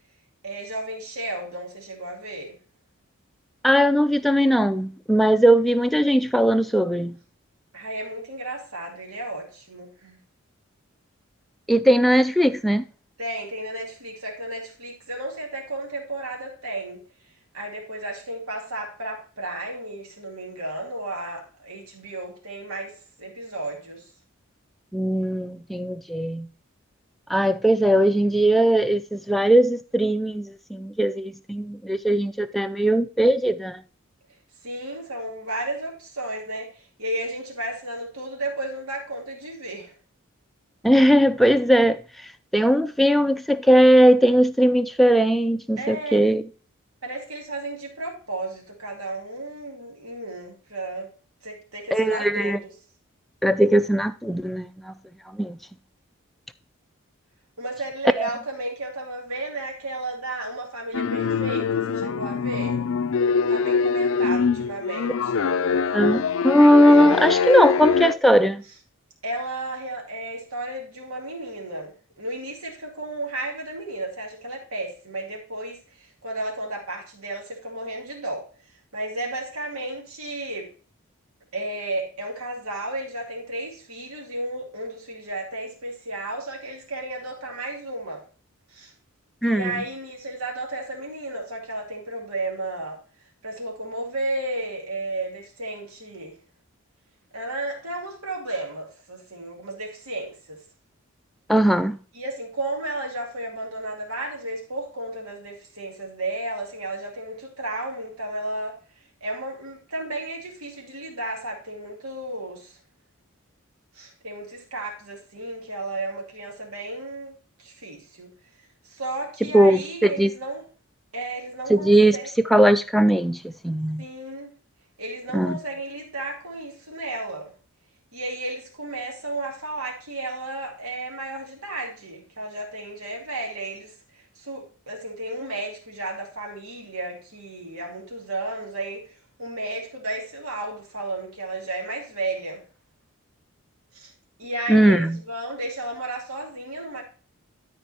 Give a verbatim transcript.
É Jovem Sheldon, você chegou a ver? Ah, eu não vi também não, mas eu vi muita gente falando sobre. Ai, é muito engraçado, ele é ótimo. E tem na Netflix, né? Tem, tem na Netflix, só que na Netflix eu não sei até qual temporada tem. Aí depois acho que tem que passar pra Prime, se não me engano, ou a H B O que tem mais episódios. Hum, entendi. Ai, pois é, hoje em dia esses vários streamings assim que existem deixa a gente até meio perdida, né? Sim, são várias opções, né? E aí a gente vai assinando tudo, depois não dá conta de ver. É, pois é. Tem um filme que você quer e tem um streaming diferente, não sei o É, quê. parece que eles fazem de propósito, cada um em um, pra você ter que assinar todos. Pra ter que assinar tudo, né? Nossa, realmente. Uma série legal também que eu tava vendo é aquela da Uma Família Perfeita, você chegou a ver? Tá bem comentado ultimamente. Ah, acho que não. Como que é a história? Ela é a história de uma menina. No início você fica com raiva da menina, você acha que ela é péssima, e depois, quando ela conta a parte dela, você fica morrendo de dó. Mas é basicamente. É, é um casal, eles já têm três filhos e um, um dos filhos já é até especial, só que eles querem adotar mais uma. E Hum, aí nisso eles adotam essa menina, só que ela tem problema pra se locomover, é deficiente. Ela tem alguns problemas, assim, algumas deficiências. aham. E assim, como ela já foi abandonada várias vezes por conta das deficiências dela, assim, ela já tem muito trauma, então ela é uma também é difícil de lidar, sabe? Tem muitos tem muitos escapes assim, que ela é uma criança bem difícil. Só que Tipo, aí você eles diz, não é, eles não você diz conseguem, psicologicamente, assim, né? sim, eles não Ah, conseguem lidar com isso nela. E aí eles começam a falar que ela é maior de idade, que ela já tem, já é velha. Eles, assim, tem um médico já da família que há muitos anos, aí o médico dá esse laudo falando que ela já é mais velha. E aí eles hum, vão, deixam ela morar sozinha numa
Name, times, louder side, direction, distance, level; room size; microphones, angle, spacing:
voice 1, 0.4-2.6 7.7-10.2 13.2-17.0 17.5-24.1 34.6-39.9 45.8-46.3 47.0-51.1 51.4-52.7 57.6-62.8 63.5-65.5 69.2-78.4 78.9-80.7 81.5-88.2 88.7-88.9 89.4-93.0 93.4-96.3 97.3-100.6 102.1-108.8 109.2-112.8 113.9-117.3 117.6-118.3 118.8-120.6 121.1-122.3 124.0-124.5 125.0-127.5 128.1-142.6 143.9-144.1 144.4-147.0, right 2 dB, 85° right, 2.6 m, -33 dB
voice 2, 3.6-7.2 11.7-12.8 24.9-26.5 27.3-33.8 40.8-42.0 42.5-46.4 51.9-52.6 53.4-54.9 55.4-55.6 58.2-58.3 65.9-68.6 89.4-89.8 101.5-102.0 119.5-120.3 121.7-122.2 122.5-124.0 125.3-125.6 144.7-145.2, equal, ahead, 0.4 m, -19 dB
sound 1, 60.9-68.1, left 5 dB, 70° left, 0.4 m, -23 dB
12.5 x 4.4 x 4.2 m
head